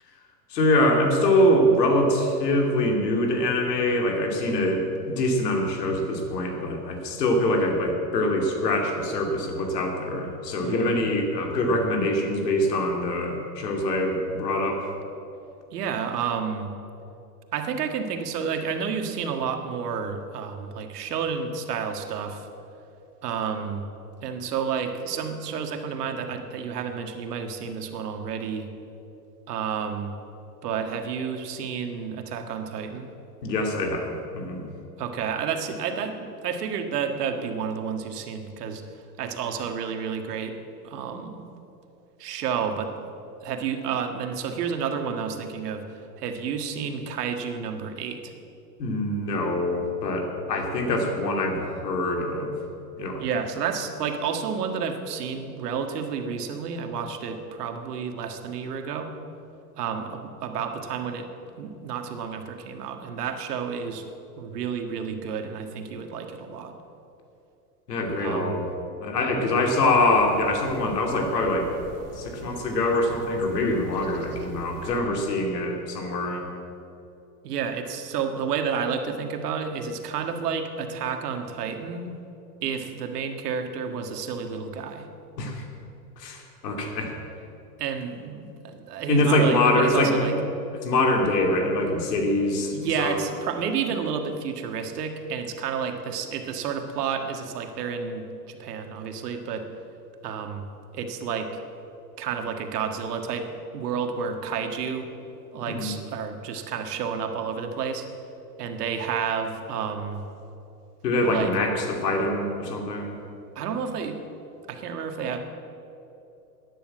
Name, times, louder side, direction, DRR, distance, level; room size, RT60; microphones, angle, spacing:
voice 1, 0.5-14.9 33.4-34.7 48.8-52.5 53.0-53.2 67.9-68.7 69.0-71.7 72.1-76.5 85.4-85.6 86.2-87.1 89.1-90.3 90.8-93.2 105.7-105.9 111.0-113.2, left 1 dB, 80° left, 3 dB, 2.7 m, -24 dB
voice 2, 10.6-11.0 15.7-16.7 17.5-22.5 23.2-23.9 24.2-28.7 29.5-30.1 30.6-33.1 35.0-38.8 39.2-40.6 40.8-41.4 42.2-42.9 43.4-48.3 53.2-59.1 59.8-61.3 61.6-64.1 64.4-66.7 68.2-68.6 77.4-82.1 82.6-85.1 87.8-90.3 92.7-99.7 100.2-100.7 100.9-101.5 102.2-103.5 103.7-105.1 105.5-108.1 108.6-110.3 111.2-111.5 113.6-114.2 114.7-115.4, right 6 dB, 75° right, 6 dB, 1.7 m, -30 dB
sound 1, 69.8-75.0, right 3 dB, 30° right, 1.7 m, -43 dB
12.0 x 10.0 x 7.5 m, 2.8 s
hypercardioid pair, 125°, 47 cm